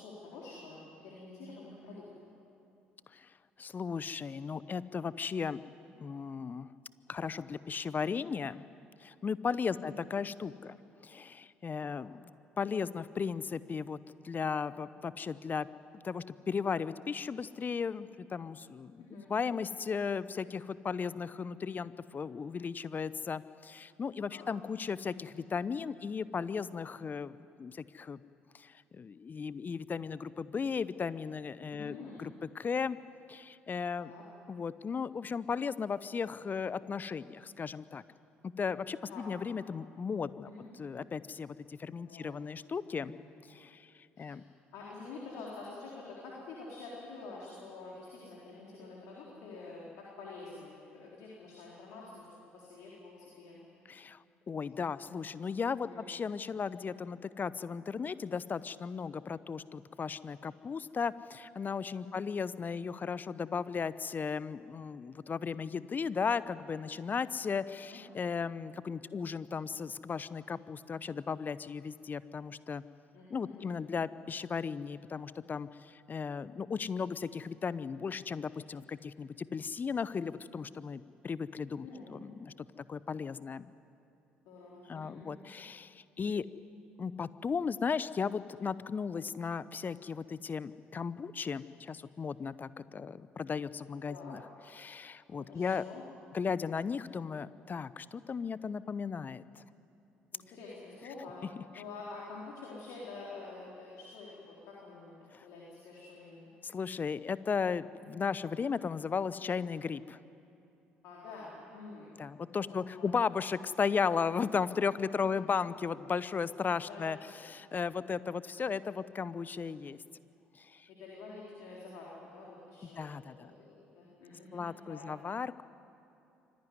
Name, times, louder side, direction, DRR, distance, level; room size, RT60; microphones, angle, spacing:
voice 1, 0.0-2.0 9.7-9.9 11.8-12.0 19.0-19.3 24.3-24.8 31.7-32.2 34.0-34.2 39.1-39.2 40.4-40.7 42.0-42.2 42.9-43.3 44.2-44.3 44.7-52.3 52.5-53.6 54.9-55.1 55.8-56.0 62.0-62.1 67.8-68.0 73.1-73.7 81.8-82.2 84.5-85.3 94.1-94.4 95.4-96.0 100.3-101.4 101.8-106.5 111.0-112.2 112.6-113.1 115.2-115.4 116.8-117.0 120.9-125.0, left 3 dB, 60° left, -4 dB, 4.0 m, -48 dB
voice 2, 3.6-5.6 6.0-6.7 7.1-8.6 9.0-12.3 12.6-14.0 14.2-15.7 16.0-19.0 19.3-28.2 28.5-33.0 33.3-34.1 34.5-38.0 38.4-40.5 40.8-43.1 43.5-43.9 44.2-44.4 53.9-54.2 54.5-72.8 73.3-83.6 84.9-86.5 87.0-94.4 94.8-95.8 96.3-99.6 105.3-105.4 106.6-110.2 112.2-117.2 117.4-120.0 120.6-120.9 123.0-123.5 124.5-125.6, left 6 dB, 35° left, 17 dB, 0.8 m, -36 dB
25.0 x 16.5 x 9.6 m, 2.7 s
figure-of-eight pair, 55°, 6 cm